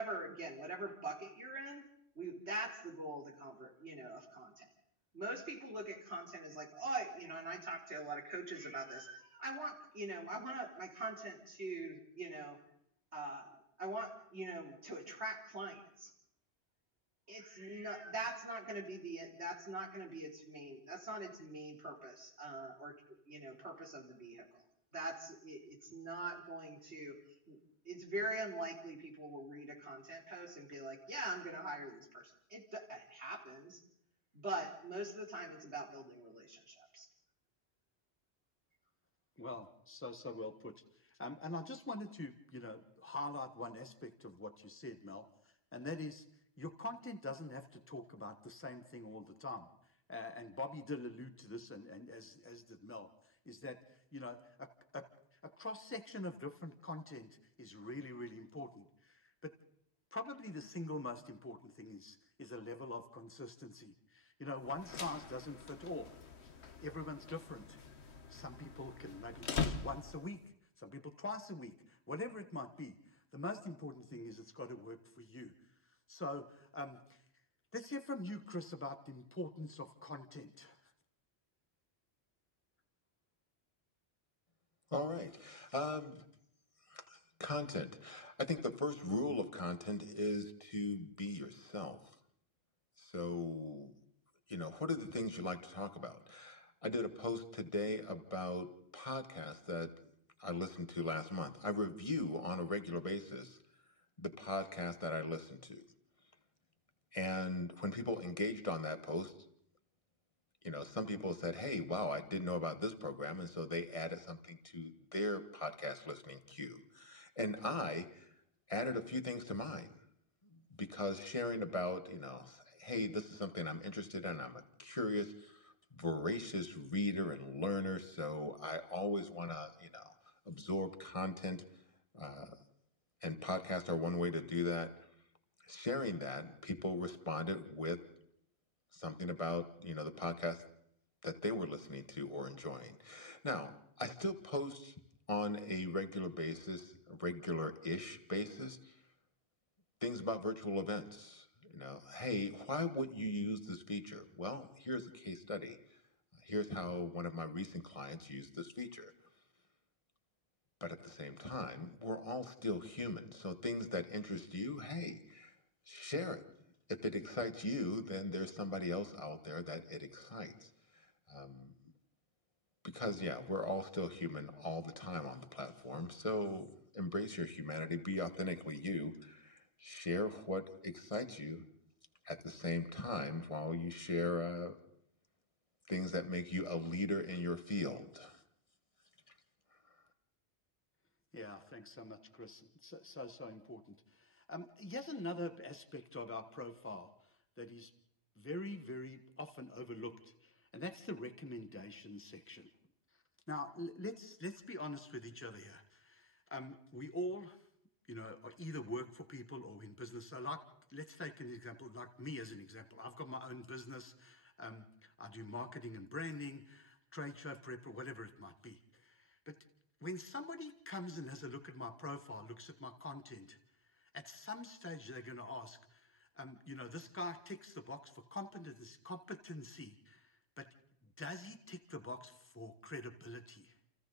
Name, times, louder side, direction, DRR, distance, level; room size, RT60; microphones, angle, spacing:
voice 1, 0.0-1.8 2.2-4.7 5.1-12.6 13.1-16.1 17.3-24.5 24.9-27.2 27.5-27.6 27.8-33.8 34.3-37.1, right 2 dB, 75° right, 0 dB, 4.1 m, -44 dB
voice 2, 39.4-40.7 41.0-45.2 45.7-46.2 46.6-49.7 50.1-53.1 53.4-53.8 54.1-55.0 55.4-57.3 57.6-59.5 60.1-66.1 66.4-66.5 66.8-67.8 68.3-70.4 70.8-75.5 76.1-77.2 77.7-80.8 191.3-197.1 197.6-197.9 198.4-202.7 203.5-207.6 208.1-210.6 210.9-219.6 220.0-223.6 224.0-230.3 230.6-230.7 231.2-233.7, left 2 dB, 10° left, 7 dB, 1.3 m, -45 dB
sound 1, 64.7-70.4, left 5 dB, 75° left, 1.4 m, -43 dB
voice 3, 84.9-86.2 86.9-92.0 93.0-93.9 94.5-99.9 100.4-103.6 104.2-105.8 107.1-109.3 110.6-118.3 118.7-120.0 120.5-130.1 130.5-131.6 132.1-132.6 133.2-134.9 135.6-138.0 138.9-140.6 141.2-143.7 144.0-144.9 145.3-148.9 150.0-155.8 156.3-159.1 160.8-165.5 165.9-166.4 166.9-170.7 171.3-171.7 172.8-181.6 182.2-184.8 185.9-188.4, left 2 dB, 30° left, 8 dB, 1.5 m, -39 dB
29.0 x 28.0 x 4.1 m, 0.71 s
omnidirectional pair, 1.1 m